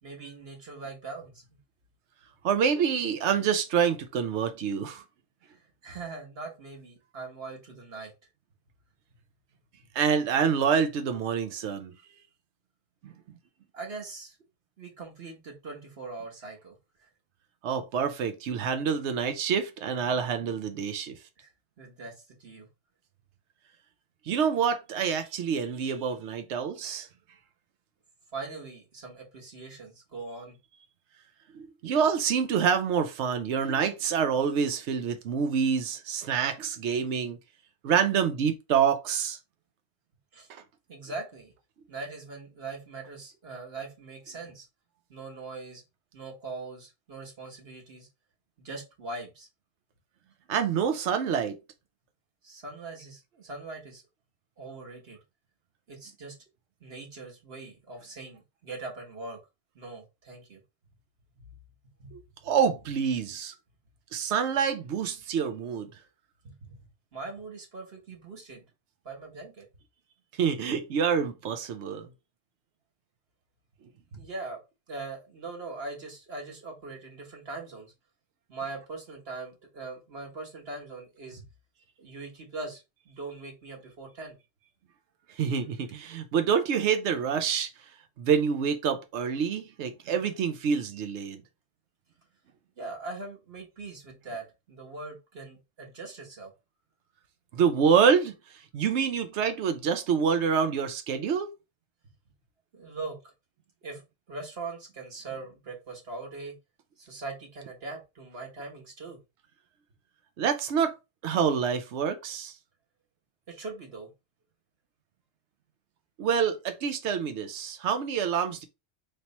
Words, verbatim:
Maybe nature like balance. Or maybe I'm just trying to convert you. Not maybe. I'm loyal to the night. And I'm loyal to the morning sun. I guess we complete the twenty-four hour cycle. Oh, perfect. You'll handle the night shift and I'll handle the day shift. That's the deal. You know what I actually envy about night owls? Finally, some appreciations go on. You all seem to have more fun. Your nights are always filled with movies, snacks, gaming, random deep talks. Exactly. Night is when life matters, uh, life makes sense. No noise, no calls, no responsibilities, just vibes. And no sunlight. Sunrise is sunlight is overrated. It's just nature's way of saying get up and work. No, thank you. Oh, please. Sunlight boosts your mood. My mood is perfectly boosted by my blanket. You're impossible. Yeah, uh, no, no. I just I just operate in different time zones. My personal time, uh, my personal time zone is U A T plus. Don't wake me up before ten. But don't you hate the rush when you wake up early? Like everything feels delayed. Yeah, I have made peace with that. The world can adjust itself. The world? You mean you try to adjust the world around your schedule? Look, if restaurants can serve breakfast all day, society can adapt to my timings too. That's not how life works. It should be though. Well, at least tell me this. How many alarms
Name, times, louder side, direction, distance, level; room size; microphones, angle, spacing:
voice 1, 0.0-1.6 5.5-8.1 9.8-9.9 13.7-14.4 14.8-17.1 21.4-22.7 28.3-30.6 40.3-40.5 40.9-41.5 41.9-44.7 45.1-45.8 46.1-48.1 48.6-49.5 52.4-54.0 54.6-55.2 55.9-56.3 56.8-59.4 59.7-60.6 61.4-61.5 62.0-62.1 66.4-68.6 69.0-69.7 74.1-74.6 74.9-77.9 78.5-81.5 82.0-84.4 92.8-96.5 102.7-103.3 103.8-104.0 104.3-106.5 107.0-109.2 113.5-114.1, right 3 dB, 65° right, 1.5 m, -41 dB
voice 2, 2.4-5.0 9.9-11.9 13.0-13.1 17.6-21.2 24.3-27.1 31.5-37.4 37.8-39.4 40.5-40.6 50.5-51.6 62.1-63.5 64.1-65.9 70.4-72.1 85.4-87.7 88.2-91.4 97.5-98.3 98.7-101.5 110.4-110.9 111.2-112.5 116.2-118.7, right 7 dB, 85° right, 0.9 m, -27 dB
3.3 x 2.9 x 4.1 m
omnidirectional pair, 1.1 m